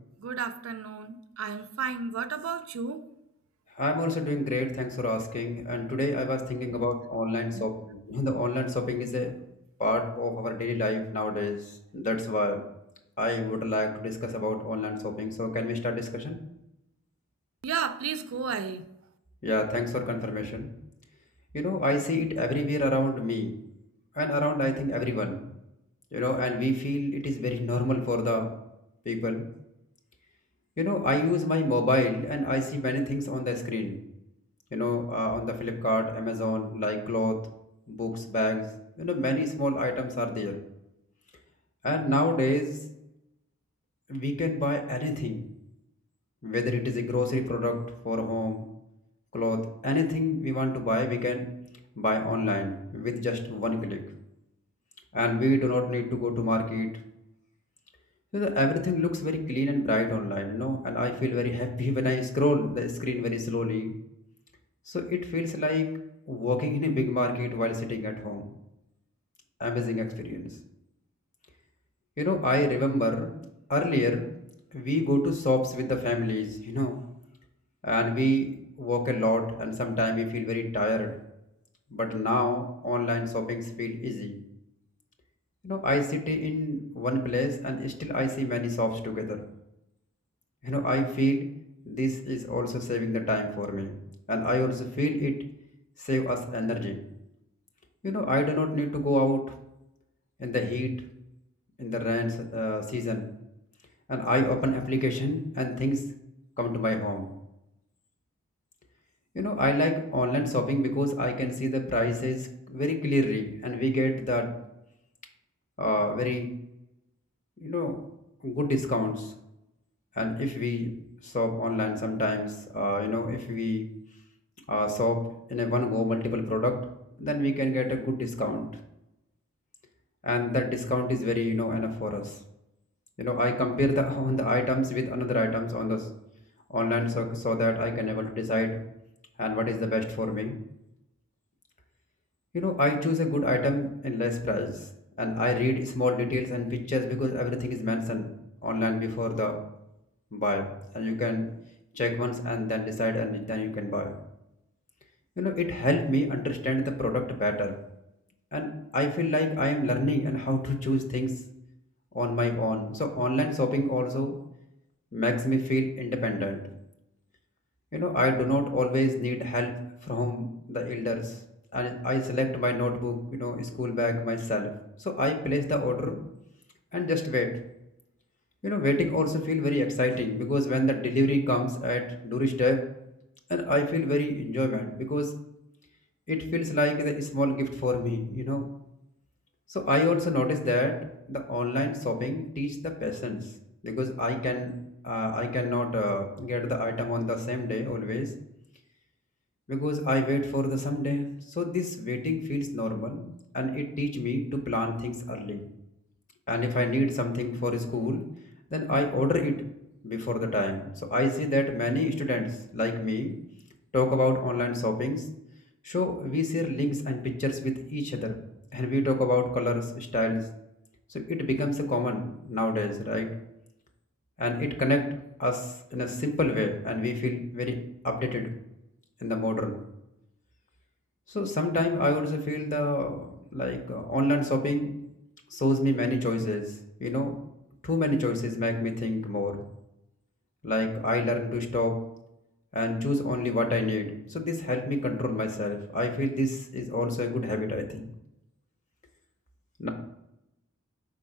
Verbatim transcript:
Good afternoon. I'm fine. What about you? I'm also doing great. Thanks for asking. And today I was thinking about online shopping. The online shopping is a part of our daily life nowadays. That's why I would like to discuss about online shopping. So can we start discussion? Yeah, please go ahead. Yeah, thanks for confirmation. You know, I see it everywhere around me and around I think everyone. You know, and we feel it is very normal for the people. You know, I use my mobile and I see many things on the screen. You know, uh, on the Flipkart, Amazon, like cloth, books, bags. You know, many small items are there. And nowadays, we can buy anything, whether it is a grocery product for home, cloth, anything we want to buy, we can buy online with just one click. And we do not need to go to market. So the, everything looks very clean and bright online, you know, and I feel very happy when I scroll the screen very slowly. So it feels like walking in a big market while sitting at home. Amazing experience. You know, I remember earlier we go to shops with the families, you know, and we walk a lot and sometimes we feel very tired. But now online shoppings feel easy. You know, I sit in one place and still I see many shops together. You know, I feel this is also saving the time for me, and I also feel it save us energy. You know, I do not need to go out in the heat, in the rain uh, season, and I open application and things come to my home. You know, I like online shopping because I can see the prices very clearly, and we get the uh, very you know good discounts. And if we shop online sometimes, uh, you know, if we uh, shop in a one go multiple product, then we can get a good discount, and that discount is very you know enough for us. You know, I compare the on the items with another items on the s- online, so, so that I can able to decide and what is the best for me. You know, I choose a good item in less price, and I read small details and pictures because everything is mentioned online before the buy, and you can check once and then decide and then you can buy. You know, it helped me understand the product better, and I feel like I am learning and how to choose things on my own. So online shopping also makes me feel independent. You know, I do not always need help from the elders, and I select my notebook, you know, school bag myself. So I place the order and just wait. You know, waiting also feel very exciting because when the delivery comes at doorstep, and I feel very enjoyment because it feels like a small gift for me, you know. So I also noticed that the online shopping teach the patience because I can uh, I cannot uh, get the item on the same day always because I wait for the someday. So this waiting feels normal, and it teach me to plan things early. And if I need something for school, then I order it before the time. So I see that many students like me talk about online shoppings. So we share links and pictures with each other, and we talk about colors, styles. So it becomes a common nowadays, right? And it connect us in a simple way, and we feel very updated in the modern. So sometimes I also feel the like uh, online shopping shows me many choices. You know, too many choices make me think more. Like I learn to stop and choose only what I need. So this help me control myself. I feel this is also a good habit, I think. No.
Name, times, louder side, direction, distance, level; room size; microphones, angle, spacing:
voice 1, 0.2-3.0 7.5-7.6 17.6-18.9, right 6 dB, 75° right, 0.4 m, -33 dB
voice 2, 3.8-9.3 9.8-11.6 11.9-12.6 13.2-16.4 19.4-20.7 21.5-23.5 24.1-25.5 26.1-28.5 29.0-29.5 30.8-34.0 34.7-37.4 37.9-38.7 39.0-40.5 41.8-42.8 44.1-45.4 46.4-47.8 48.0-48.7 49.3-51.5 52.0-54.0 55.1-56.9 58.3-64.0 64.9-65.9 66.3-68.4 69.6-70.5 72.2-73.3 73.7-74.3 74.7-77.0 77.8-81.2 81.9-84.4 85.6-89.4 90.6-91.5 91.9-93.9 94.3-95.3 96.0-97.0 98.0-99.4 100.4-100.9 101.8-103.3 104.1-106.0 106.6-107.3 109.3-114.5 115.8-116.5 117.6-118.0 118.4-119.3 120.2-120.9 121.2-123.9 124.7-125.2 125.5-126.9 127.2-128.7 130.2-132.3 133.2-136.1 136.7-138.8 139.4-140.6 142.5-144.8 145.2-148.3 148.6-149.6 150.3-151.5 151.9-154.1 155.4-157.7 158.5-161.3 162.1-164.4 165.1-166.6 167.9-169.7 170.0-171.4 171.7-174.7 175.0-176.2 176.9-177.6 178.6-182.9 183.5-185.3 186.3-188.7 189.7-191.0 191.3-193.4 193.8-194.7 195.0-198.3 199.7-205.6 206.5-208.2 208.7-209.5 210.0-213.3 213.9-215.2 215.8-218.4 218.7-220.4 221.3-223.3 224.4-225.1 225.4-227.8 228.0-228.5 229.2-229.8 231.3-235.0 235.5-236.7 237.0-237.4 237.8-239.6 240.6-242.0 242.7-248.1 249.8-249.9, left 1 dB, 35° left, 0.8 m, -28 dB
5.3 x 3.8 x 5.5 m
head